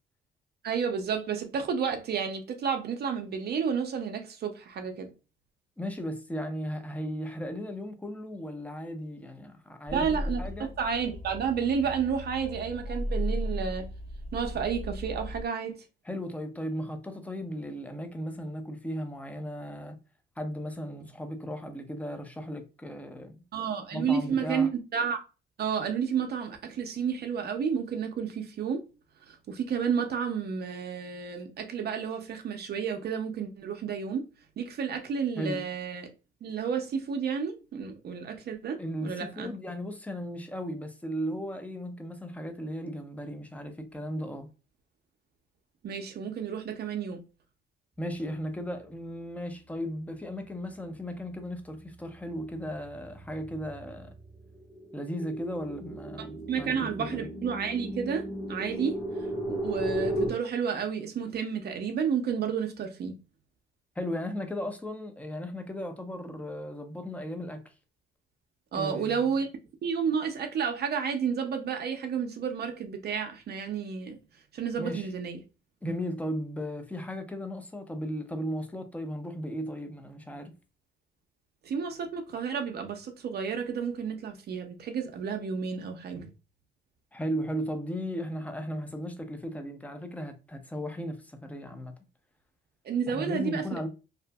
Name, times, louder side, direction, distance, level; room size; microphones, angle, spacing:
voice 1, 0.6-5.1 9.9-10.4 10.8-13.9 14.3-15.8 23.5-25.2 25.6-28.8 29.3-34.2 34.6-36.1 36.4-39.5 45.8-47.2 56.2-58.2 58.5-59.0 59.5-63.1 68.7-69.5 69.8-74.2 74.5-75.4 75.8-75.9 81.6-86.3 92.8-93.8, right 6 dB, 55° right, 0.5 m, -31 dB
voice 2, 5.8-10.7 16.0-20.0 20.4-23.4 23.9-24.7 35.4-35.7 38.8-44.5 48.0-54.1 54.9-57.3 64.0-67.6 68.7-69.3 74.8-75.1 75.8-80.5 87.1-91.9 93.1-93.9, equal, 5° left, 0.5 m, -36 dB
sound 1, 9.9-15.4, equal, 55° left, 1.5 m, -36 dB
sound 2, 50.6-51.0 51.4-60.3, right 1 dB, 30° left, 1.3 m, -36 dB
2.7 x 2.4 x 2.2 m
cardioid pair, 90°, 20 cm